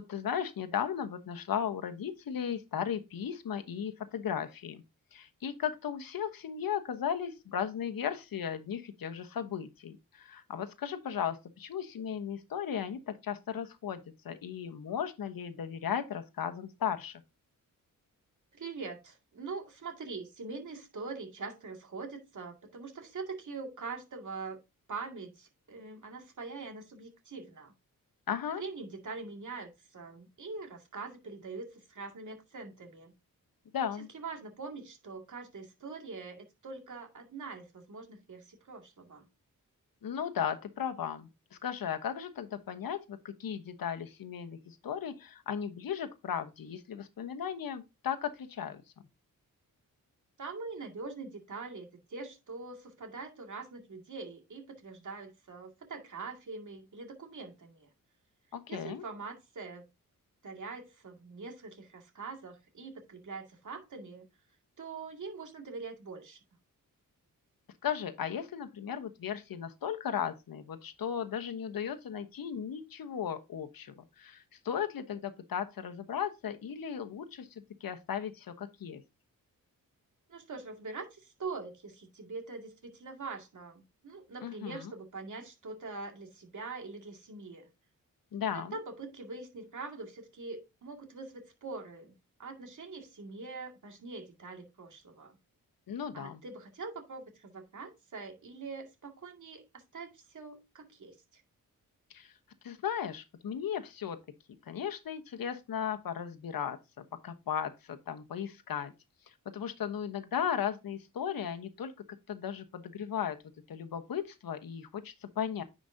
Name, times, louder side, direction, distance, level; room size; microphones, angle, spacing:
voice 1, 0.0-4.8 5.1-17.2 28.3-28.6 33.7-34.1 40.0-48.8 58.5-59.0 67.8-79.0 84.4-84.9 88.3-88.7 95.9-96.4 102.1-102.3 102.6-104.2 104.7-106.8 107.2-108.9 109.5-111.9 112.3-113.4 113.7-115.6, left 8 dB, 80° left, 1.1 m, -36 dB
voice 2, 18.5-24.6 24.9-27.7 28.5-33.1 34.1-39.3 50.4-57.9 58.7-59.8 60.4-64.3 64.8-66.4 80.3-87.7 88.5-92.1 92.4-95.3 96.1-101.4, right 4 dB, 60° right, 2.2 m, -43 dB
9.8 x 5.2 x 2.7 m
cardioid pair, 85°, 34 cm